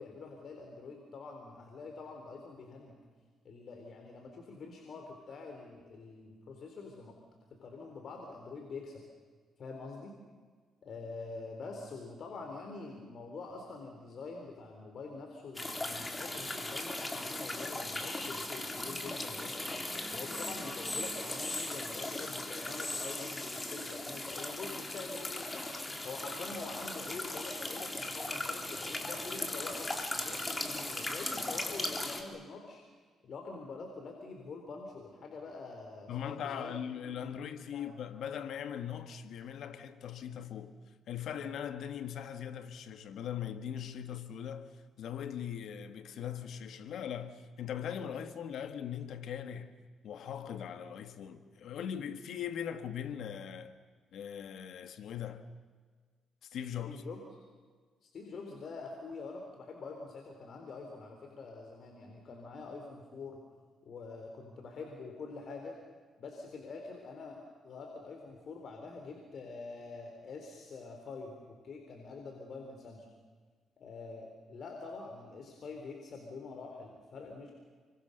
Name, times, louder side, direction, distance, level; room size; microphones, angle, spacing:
voice 1, 0.0-3.0 3.4-7.2 7.6-9.0 9.6-10.1 10.8-19.5 20.1-32.8 33.2-37.3 37.7-37.9 56.9-57.2 58.0-63.4 63.8-65.8 66.2-67.4 67.6-73.1 73.8-77.5, left 4 dB, 55° left, 4.2 m, -45 dB
sound 1, 15.5-32.2, left 2 dB, 15° left, 3.7 m, -38 dB
voice 2, 36.1-40.8 41.1-49.7 50.0-53.7 54.1-55.5 56.4-57.0, left 9 dB, 70° left, 1.9 m, -40 dB
30.0 x 24.0 x 6.8 m
cardioid pair, 90°, 0 cm